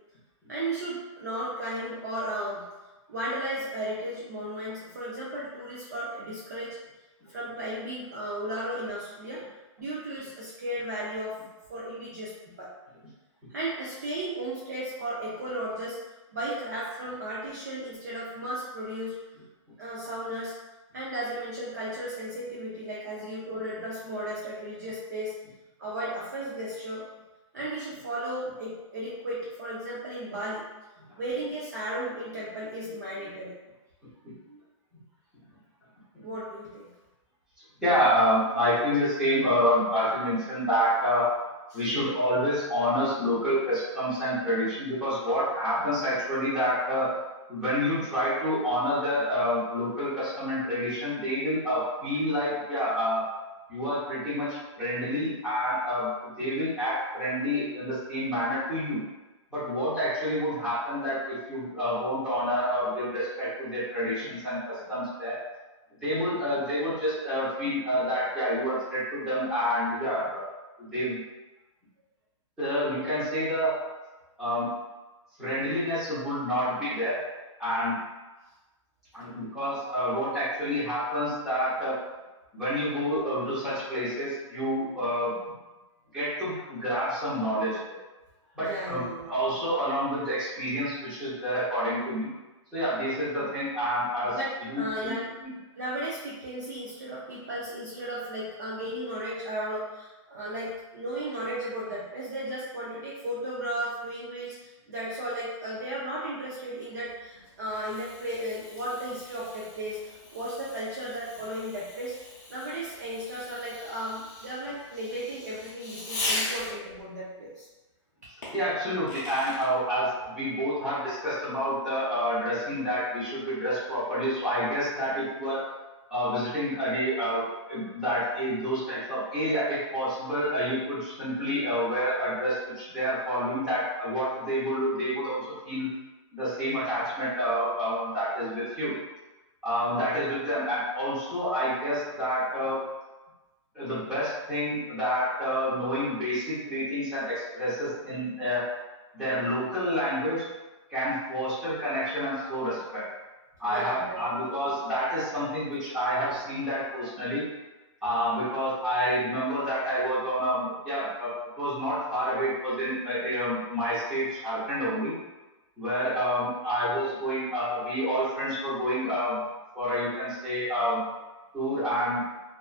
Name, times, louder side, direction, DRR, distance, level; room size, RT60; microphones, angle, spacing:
voice 1, 0.5-2.7 3.1-6.8 7.3-9.4 9.8-11.4 11.7-12.7 13.5-16.0 16.3-19.1 19.8-20.5 20.9-25.3 25.8-27.1 27.5-30.7 31.2-33.5 34.5-34.6 36.2-36.9 41.7-41.9 79.8-80.0 88.6-89.3 94.2-95.3 95.8-112.1 112.5-117.7 153.6-154.2 157.2-157.3, right 1 dB, 35° right, -7 dB, 0.4 m, -35 dB
voice 2, 37.8-41.2 41.7-47.1 47.5-53.2 53.7-59.0 59.5-65.3 66.0-70.4 70.8-71.2 72.6-73.7 74.4-74.7 75.4-77.2 77.6-78.0 79.1-81.9 82.5-85.4 86.1-88.0 88.6-92.3 92.7-94.4 94.7-95.1 95.4-95.5 118.5-125.6 126.1-135.9 136.3-138.9 139.6-142.8 143.7-148.6 149.1-150.4 150.9-153.0 153.6-157.4 158.0-161.3 161.6-165.1 165.8-169.4 169.7-171.0 171.5-172.2, equal, ahead, -15 dB, 0.7 m, -28 dB
Fireworks, 107.1-117.0 118.4-119.7, left 1 dB, 35° left, 0.6 m, -39 dB
2.4 x 2.3 x 2.4 m, 1.1 s
hypercardioid pair, 175°, 16 cm